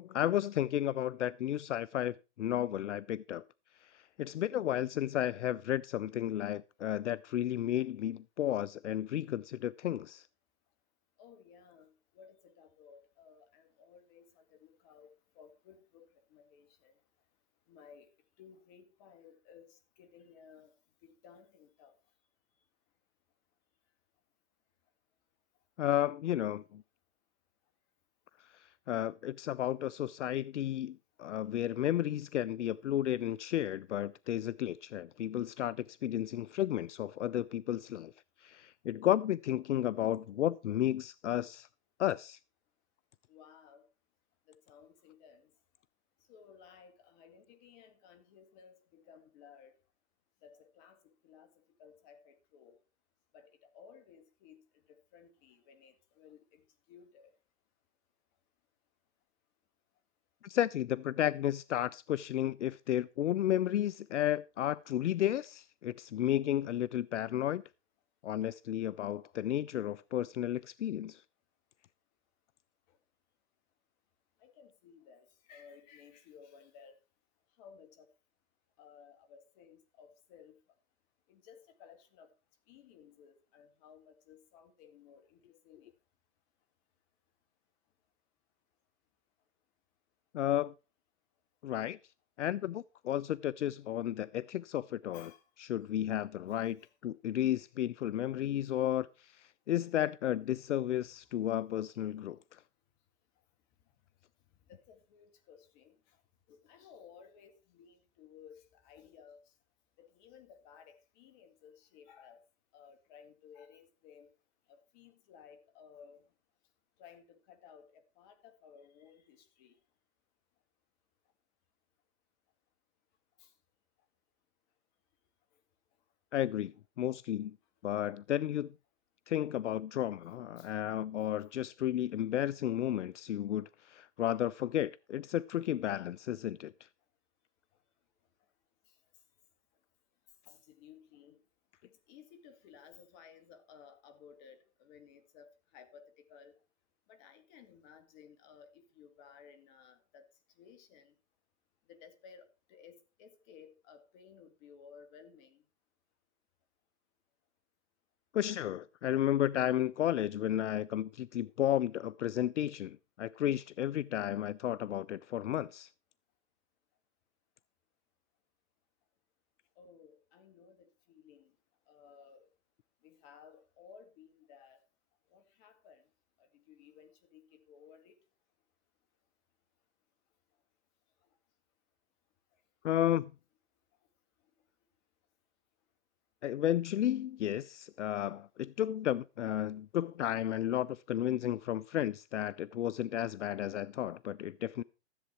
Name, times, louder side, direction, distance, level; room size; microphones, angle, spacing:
voice 1, 0.0-3.4 3.8-10.3 25.8-26.8 28.4-38.1 38.4-41.7 42.0-42.4 60.4-67.6 68.2-71.2 90.3-90.7 91.6-92.0 92.4-95.3 95.7-102.6 126.3-127.6 127.8-128.7 129.3-136.7 158.3-165.9 182.8-183.3 186.4-194.8, left 12 dB, 80° left, 0.5 m, -33 dB
voice 2, 11.2-11.9 12.1-16.9 17.7-18.1 18.4-20.7 21.0-21.9 43.3-43.8 44.5-45.5 46.3-49.8 50.4-51.5 51.8-52.8 53.3-54.6 54.9-56.6 56.9-57.3 74.4-77.0 77.6-78.1 78.8-80.6 81.3-82.3 82.7-85.9 95.1-95.4 96.8-96.9 104.7-106.2 106.5-109.4 110.0-112.4 112.7-114.3 114.7-116.2 117.0-119.7 123.4-123.5 130.6-130.7 140.5-141.4 141.8-146.5 147.1-150.3 150.6-151.1 151.9-155.6 169.8-171.5 171.9-172.5 173.0-174.8 175.3-176.0 176.4-178.1, left 7 dB, 40° left, 2.0 m, -57 dB
13.5 x 7.8 x 4.4 m
hypercardioid pair, 120°, 35 cm